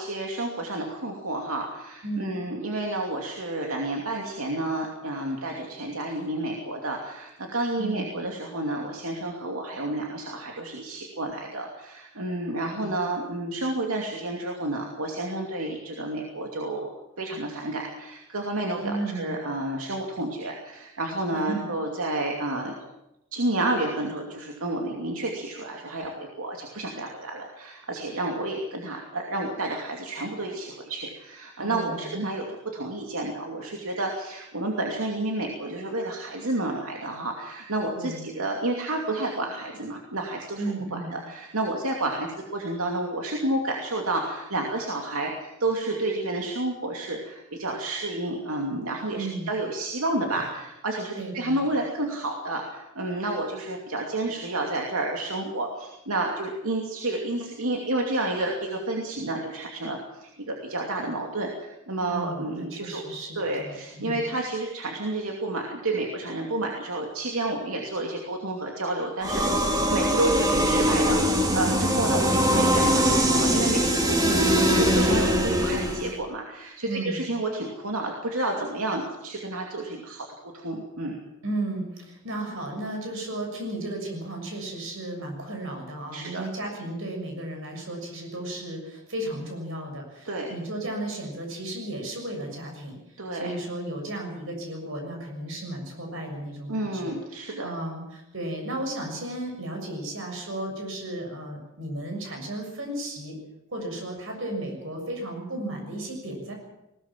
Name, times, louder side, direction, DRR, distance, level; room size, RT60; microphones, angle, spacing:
voice 1, 0.0-22.7 23.3-40.6 40.9-63.1 63.3-74.5 74.8-81.2 86.1-86.5 90.2-90.6 93.2-93.5 96.7-97.7, right 2 dB, 85° right, 0 dB, 2.7 m, -30 dB
voice 2, 2.0-2.3 7.8-8.1 12.7-13.0 18.8-19.3 21.3-21.6 31.6-32.1 38.0-38.2 40.6-41.1 49.1-49.5 51.1-51.6 62.0-64.3 71.9-72.3 76.9-77.2 81.4-93.0 93.3-103.4 103.7-106.5, right 1 dB, 65° right, 3 dB, 6.9 m, -34 dB
sound 1, 69.2-76.1, equal, 20° right, 2.3 m, -22 dB
20.5 x 17.5 x 7.5 m, 0.90 s
head